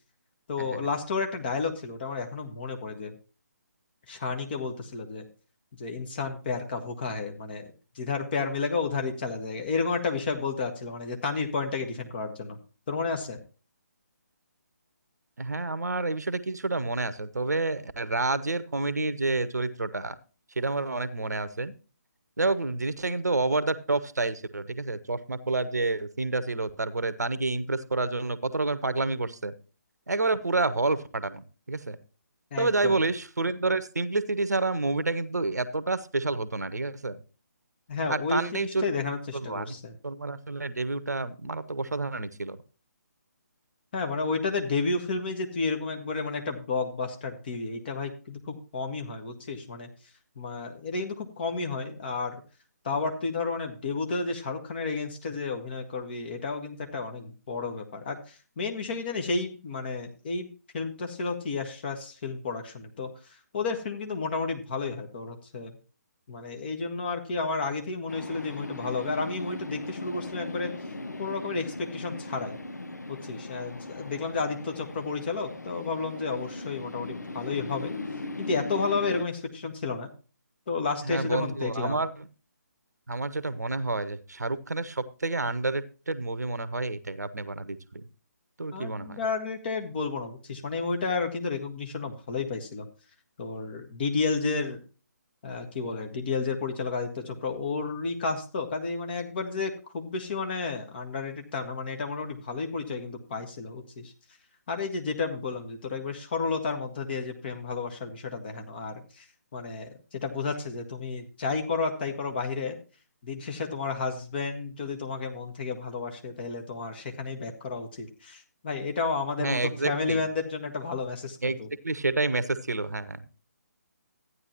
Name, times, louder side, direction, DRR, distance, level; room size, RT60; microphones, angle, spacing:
voice 1, 0.5-3.1 4.1-5.2 5.8-7.6 7.9-12.6 12.9-13.4 32.5-33.1 37.9-39.9 43.9-49.9 50.3-52.4 52.8-60.5 60.7-63.1 63.5-65.7 66.3-70.7 71.2-72.6 73.1-77.9 78.4-80.1 80.7-82.0 88.7-92.9 93.4-94.8 95.4-104.1 104.7-109.2 109.5-112.8 113.2-121.7, left 4 dB, 35° left, 5 dB, 1.5 m, -31 dB
voice 2, 15.4-20.1 20.6-21.7 22.4-29.5 30.1-32.0 32.6-37.2 38.1-38.9 39.3-39.8 40.0-42.6 81.0-82.2 83.1-88.0 88.6-89.2 119.4-120.3 121.4-121.6 121.8-123.2, right 3 dB, 70° right, 14 dB, 0.8 m, -29 dB
sound 1, 68.1-79.3, left 2 dB, 70° left, 0.9 m, -38 dB
13.5 x 9.5 x 2.9 m, 0.35 s
figure-of-eight pair, 145°, 9 cm